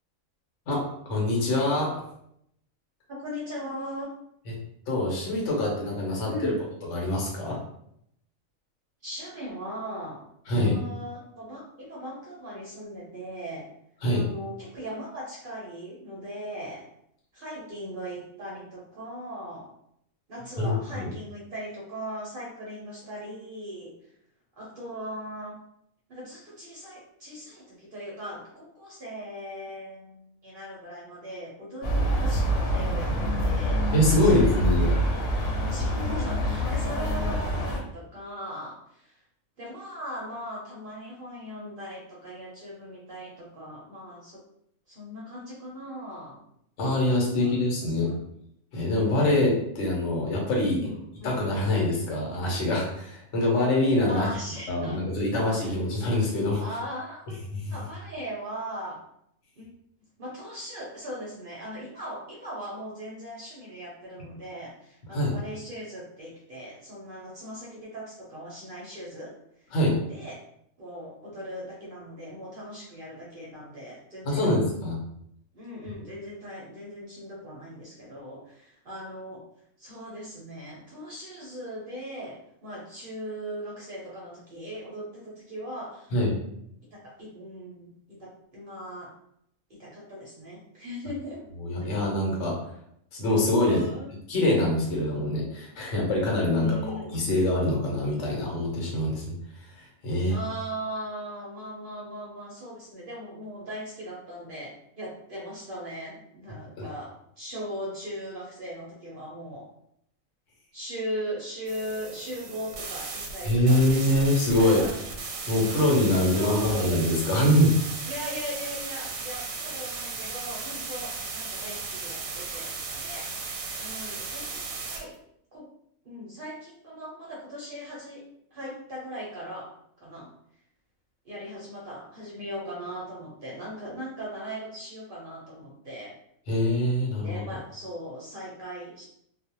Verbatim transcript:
あ、こんにちは。あ、こんにちは。えっと、趣味とかってなんかなさってるうん。こととかありますか？趣味は、うはい。ーん、まあ、バン今バンクーバーに住んでて、はい。あの、結構山が近いので、ハイキング行ったりとか、夏はハイうんうん。キング行ったりとか、サイクリングしたり、あとは、なんかずっと小さい、小さい時というか、高校生になるぐらいまで踊りの教室に通ってて、え、すごいですね。そう。で、それをやったりとか、で、まあまあ、たまに本読んだりとか、YouTube 見たりとか、まあ、そ、そんな感じかな。ああ、いや、素敵ですね。え、でもバレエってあの、やっぱり痛くならないですか、足が。なんかバレリーナのあ、足とか、なんかちょっと痛ましい気持ちになるんですけど。あーあ、バレエは、うんまあ、投手、そうですね。あの、今は、今はもう全然趣味でやってるので、あの、はい。バレエシューズって言って、そんなあの、つま先で立つとかはしないシューズはい。で、こう、踊るだけなので、もう楽しくやるだけなんで、全あ、そうなん然、ですか。うんうん、全然大、全然しんどくはないんですけど、あの、そうですね、トーシューズで、まあ、中学生とかの時、踊ってた時は、はい。痛か、い、うん、痛、まあ、痛かったですね。おいや、いや、なんか、でもすごいです。うん、綺麗なんですけれどもね。やっぱりかなりなんかこう、うん。犠牲があるのかな、みたいな思ってしまうんですね。えーああ、まあまあまあまあ、そうですね。でももう大好きだったんで、やってましたね。なんか、小中学生の時はもう、週、週、週ごとか行ったりえとか。ー、すごい。もうプロになるレベルなんじゃないですか。いやいやいやいや、いや、そうじゃないけど、本当なんか大好きでやってて。で、うん、本当に、こ、うん、最近かな、まだ今年はじ、入ったぐらいからかな。やり始また、始めようかなと思って、なんか、なんか習い事しようかなと思って、へえ、なるで、ほど。まあ、そう、再開し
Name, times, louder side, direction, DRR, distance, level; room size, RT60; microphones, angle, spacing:
voice 1, 0.7-1.9 4.5-4.6 4.9-6.5 6.9-7.6 10.5-10.7 14.0-14.2 20.6-21.1 33.9-35.0 46.8-48.1 48.7-50.9 51.2-54.3 54.7-56.6 57.5-57.7 65.1-65.3 69.7-70.0 74.2-75.0 86.1-86.4 91.6-92.6 93.1-93.8 94.3-99.3 99.6-100.4 106.8-106.9 113.4-114.8 115.5-117.7 136.5-137.4, left 1 dB, 60° left, -2 dB, 1.1 m, -24 dB
voice 2, 3.1-4.1 6.2-6.6 9.0-10.3 10.5-13.7 14.1-16.9 17.3-19.7 20.3-23.9 24.5-25.6 26.1-33.9 34.2-35.0 35.7-39.2 39.6-44.4 44.9-46.4 47.0-47.5 47.8-48.2 50.8-51.4 54.1-55.0 55.6-55.7 56.6-57.4 57.7-59.0 59.6-59.7 60.2-69.3 70.1-70.4 70.8-74.5 75.5-79.4 79.8-86.1 86.9-89.1 89.7-91.5 91.8-91.9 93.6-94.1 96.5-97.5 100.3-109.7 110.7-115.0 115.7-116.9 118.0-123.3 123.8-125.2 125.5-125.7 126.0-128.2 128.5-130.3 131.2-136.1 137.2-139.0, equal, 55° right, -5 dB, 0.6 m, -39 dB
sound 1, 31.8-37.8, right 1 dB, 85° left, 1.0 m, -26 dB
sound 2, 111.7-125.1, right 4 dB, 90° right, 1.0 m, -36 dB
2.4 x 2.1 x 2.8 m, 0.73 s
omnidirectional pair, 1.4 m